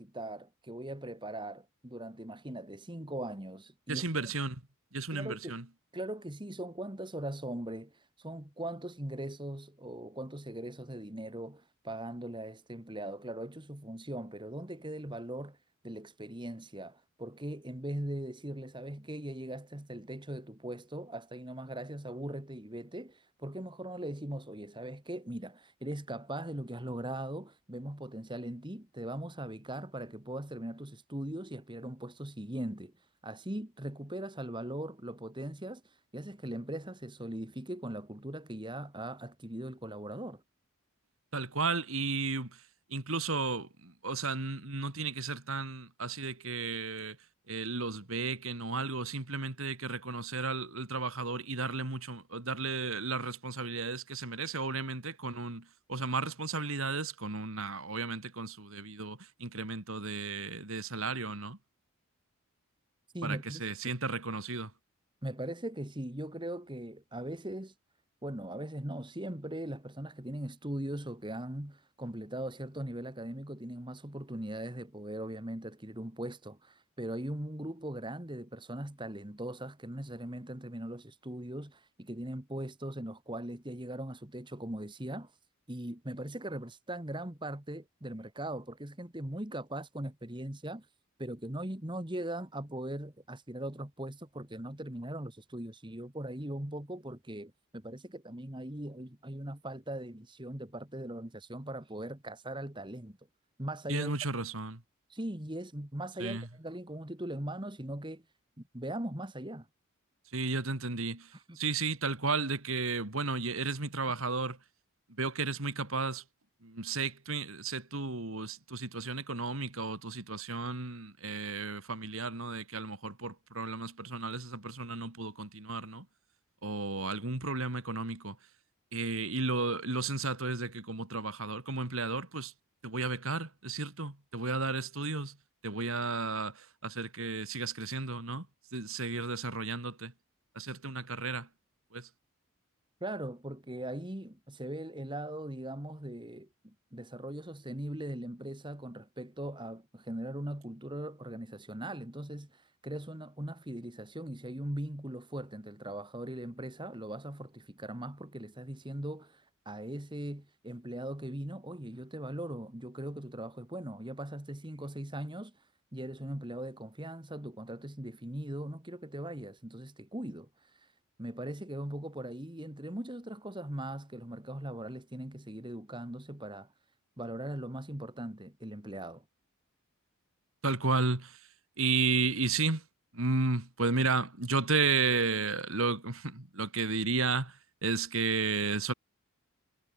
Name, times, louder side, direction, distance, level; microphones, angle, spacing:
voice 1, 0.0-4.1 5.1-5.6 5.9-15.6 15.8-32.9 33.2-40.4 63.1-63.9 65.2-67.7 68.2-85.3 85.7-90.9 91.2-103.2 103.6-104.1 105.1-108.2 108.6-109.7 111.5-111.6 143.0-165.5 165.9-170.9 171.2-176.7 177.2-179.2, right 1 dB, 20° right, 1.8 m, -40 dB
voice 2, 3.9-4.6 4.9-5.6 41.3-42.6 42.9-47.2 47.5-61.6 63.2-64.7 103.9-104.8 106.2-106.5 110.3-114.6 115.1-116.2 116.6-126.1 126.6-128.4 128.9-132.5 132.8-135.4 135.6-138.5 138.7-140.1 140.5-141.5 141.9-142.1 180.6-181.5 181.8-182.9 183.1-188.9, right 3 dB, 75° right, 2.9 m, -33 dB
head